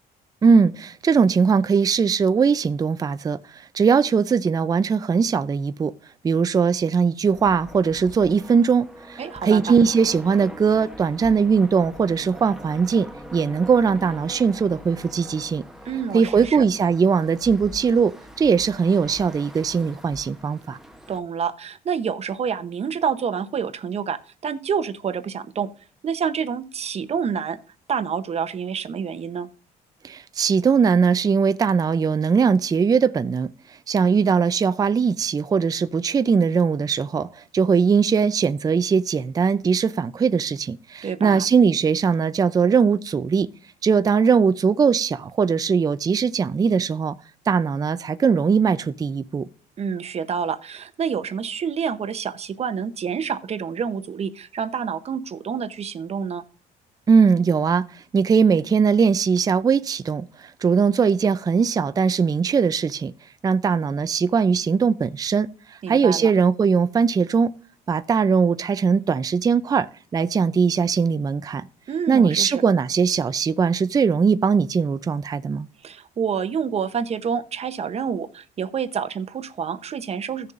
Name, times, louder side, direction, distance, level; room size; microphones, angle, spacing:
voice 1, 0.4-5.9 6.2-15.6 16.1-20.8 30.0-33.5 33.9-43.5 43.8-47.2 47.5-49.4 57.1-57.8 58.1-63.1 63.4-67.5 67.9-71.7 72.1-75.7, right 5 dB, 20° right, 0.4 m, -20 dB
sound 1, 7.3-21.2, equal, ahead, 0.8 m, -42 dB
voice 2, 9.2-9.6 15.9-16.6 21.1-25.7 26.0-27.6 27.9-29.5 41.0-41.5 49.8-56.4 65.8-66.3 71.9-72.6 75.8-80.5, right 7 dB, 40° right, 0.8 m, -28 dB
15.0 x 6.7 x 2.5 m
cardioid pair, 110°, 17 cm